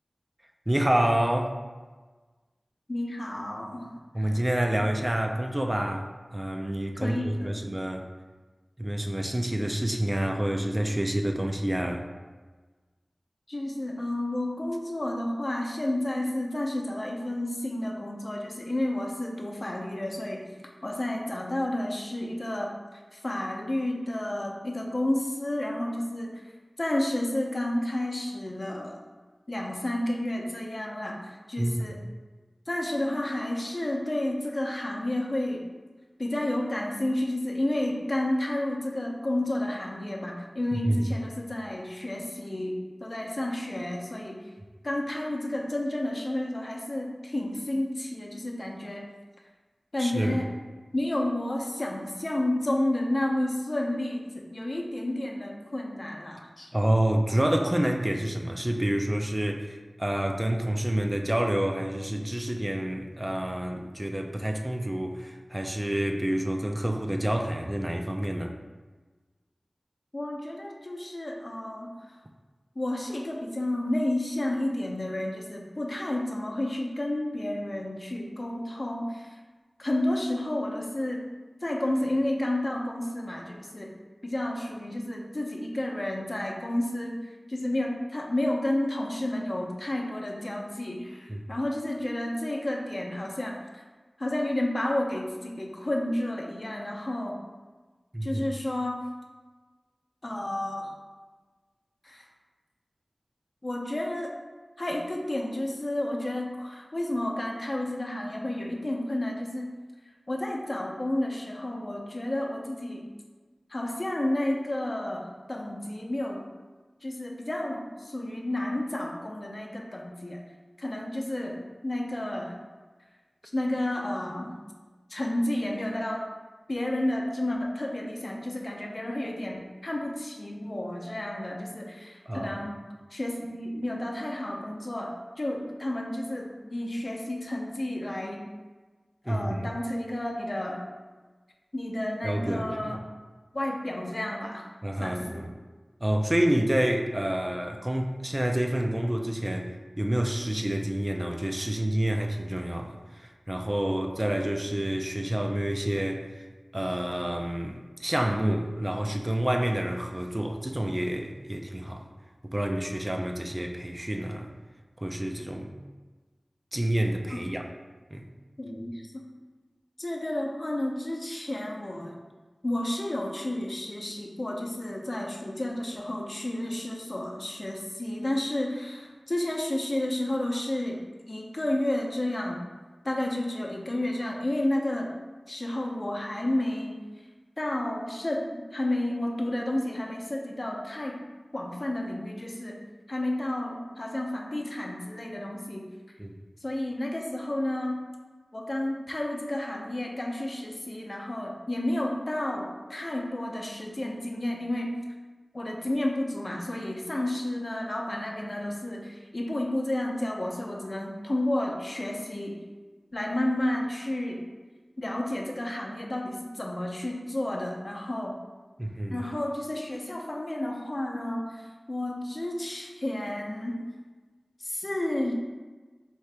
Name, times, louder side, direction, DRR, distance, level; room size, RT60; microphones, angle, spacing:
voice 1, 0.7-1.6 4.1-8.1 8.8-12.1 31.6-31.9 40.8-41.0 50.0-50.4 56.7-68.5 91.3-91.4 98.1-98.4 132.3-132.6 139.3-139.6 142.2-143.0 144.8-145.5 146.0-149.7 150.0-156.5 156.7-162.1 162.5-164.5 165.0-165.7 166.7-167.7 168.1-168.2 196.2-196.3 218.8-219.2, right 1 dB, 25° right, 3 dB, 0.4 m, -28 dB
voice 2, 2.9-4.3 6.9-7.7 13.5-20.4 20.8-26.4 26.8-29.0 29.5-32.0 32.7-35.7 36.2-44.4 44.8-49.0 49.9-50.5 50.9-56.7 70.1-71.9 72.8-79.3 79.8-81.3 81.6-83.9 84.2-93.8 94.2-97.4 98.2-99.0 100.2-100.9 102.0-102.3 103.6-104.3 104.8-109.7 110.3-113.0 113.7-116.4 117.0-120.4 120.8-122.6 123.5-124.6 125.1-126.2 126.7-132.8 133.1-138.5 139.2-140.9 141.7-143.0 143.5-144.7 145.0-145.4 168.6-169.2 170.0-172.1 172.6-181.0 181.3-182.6 183.0-185.1 185.5-186.9 187.6-191.2 191.5-192.8 193.1-195.9 196.6-198.0 198.5-205.0 205.5-212.6 213.1-214.4 215.0-218.4 219.1-223.9 224.6-225.3, left 1 dB, 50° left, 0 dB, 0.6 m, -31 dB
4.4 x 2.8 x 3.3 m, 1.3 s
wide cardioid pair, 50°, 0 cm